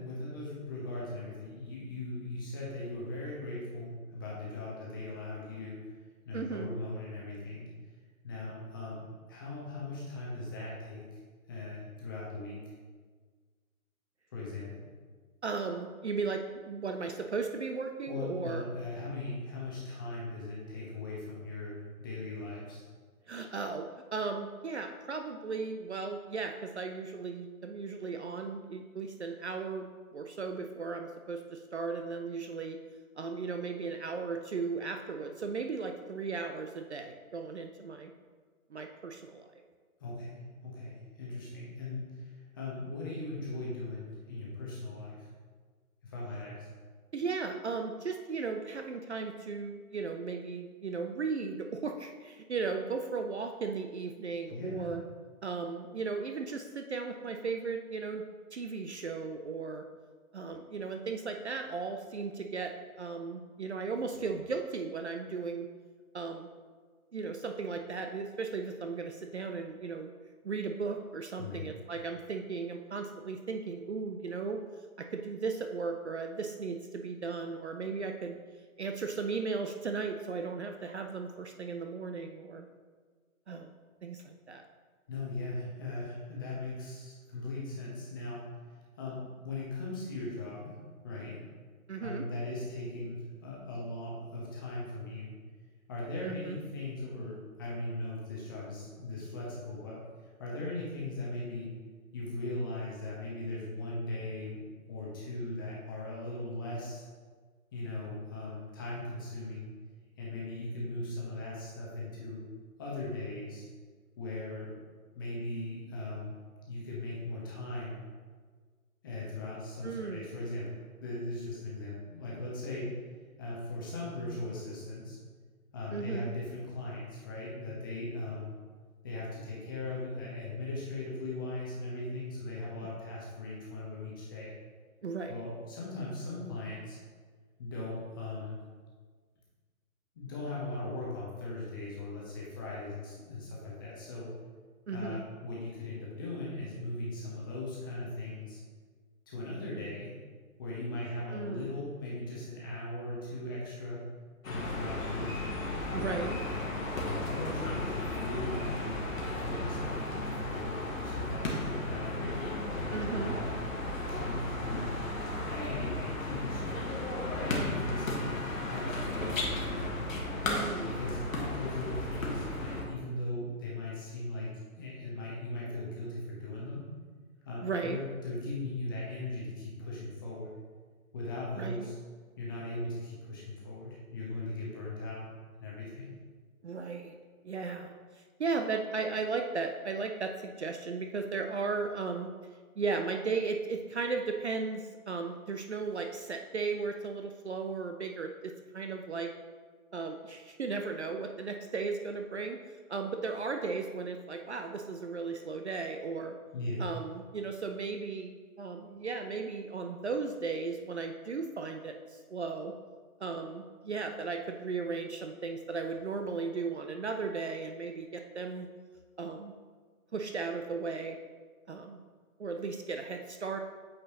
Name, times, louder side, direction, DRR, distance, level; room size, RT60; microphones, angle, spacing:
voice 1, 0.0-5.9 6.2-7.7 8.2-9.0 9.3-11.2 11.5-12.6 14.3-14.8 18.1-22.8 40.0-45.3 46.0-46.7 54.5-54.9 71.4-71.7 85.1-88.4 89.0-90.8 91.0-91.4 92.0-95.3 95.9-100.0 100.4-101.7 102.1-104.6 104.9-107.0 107.7-109.7 110.2-112.4 112.8-113.7 114.2-114.7 115.1-116.3 116.7-118.0 119.0-120.7 121.0-122.9 123.4-125.2 125.7-128.5 129.0-134.5 135.3-137.0 137.6-138.6 140.1-144.3 144.9-148.6 149.3-150.1 150.6-154.0 154.4-155.4 155.9-156.7 157.0-159.0 159.3-162.4 162.8-163.5 164.1-164.9 165.4-166.9 167.3-170.0 170.8-176.8 177.4-180.5 181.1-182.0 182.4-185.3 185.6-186.1 206.5-206.8, left 2 dB, 15° left, -5 dB, 0.9 m, -38 dB
voice 2, 6.3-6.7 15.4-18.6 23.3-32.8 33.2-38.1 38.7-39.5 47.1-55.0 55.4-58.2 58.5-59.8 60.3-65.7 66.1-66.5 67.1-70.1 70.4-74.6 75.0-78.4 78.8-82.7 83.5-83.7 84.0-84.6 91.9-92.2 96.2-96.6 119.8-120.3 125.9-126.3 135.0-135.4 144.9-145.2 151.3-151.8 155.9-156.3 162.9-163.4 170.5-171.0 177.6-178.0 181.6-181.9 186.6-187.2 187.4-192.3 192.8-199.3 199.9-202.6 202.9-206.3 206.8-212.7 213.2-218.7 219.2-219.5 220.1-221.2 221.7-222.0 222.4-223.6, right 4 dB, 50° right, 5 dB, 0.5 m, -36 dB
sound 1, 154.4-172.8, left 1 dB, 65° left, 1.5 m, -35 dB
8.4 x 4.4 x 2.9 m, 1.5 s
figure-of-eight pair, 150°, 44 cm